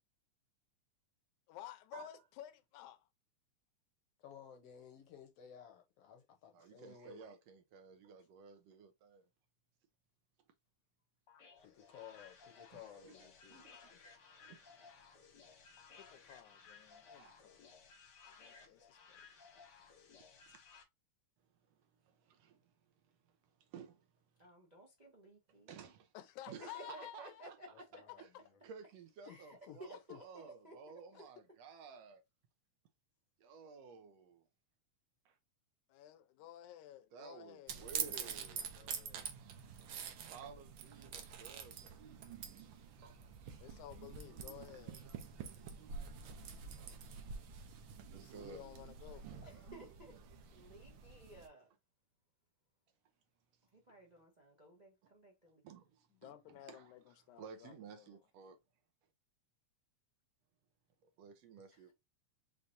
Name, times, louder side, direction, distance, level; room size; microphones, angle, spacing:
voice 1, 1.5-3.1 16.0-17.7 18.3-19.2 26.1-27.4 35.9-39.3 43.6-45.0 48.2-49.5 56.2-58.2, left 13 dB, 85° left, 2.2 m, -54 dB
voice 2, 4.2-7.2 11.6-13.7 27.9-28.2 29.3-29.4 29.7-29.8 30.1-30.2, left 8 dB, 70° left, 1.6 m, -55 dB
voice 3, 6.5-9.3 12.7-13.1 13.5-14.0 14.3-15.6 15.9-16.0 17.1-17.4 20.3-20.6 21.7-21.8 22.0-22.7 23.1-24.1 25.7-26.1 26.5-27.5 28.2-28.3 28.6-32.2 33.4-34.4 35.2-35.4 37.1-38.7 40.2-41.9 43.0-43.3 44.7-44.8 46.2-46.4 46.8-47.0 48.1-48.6 55.6-56.9 57.4-58.6 61.2-61.9, right 6 dB, 70° right, 1.8 m, -55 dB
sound 1, 11.3-20.8, left 5 dB, 50° left, 1.3 m, -60 dB
voice 4, 24.4-25.7 26.6-28.0 29.2-31.2 49.4-50.2 50.5-51.7 53.7-55.8 61.7-61.9, right 1 dB, 40° right, 0.6 m, -56 dB
sound 2, 37.7-51.5, right 7 dB, 90° right, 1.1 m, -47 dB
5.7 x 3.2 x 2.5 m
omnidirectional pair, 3.3 m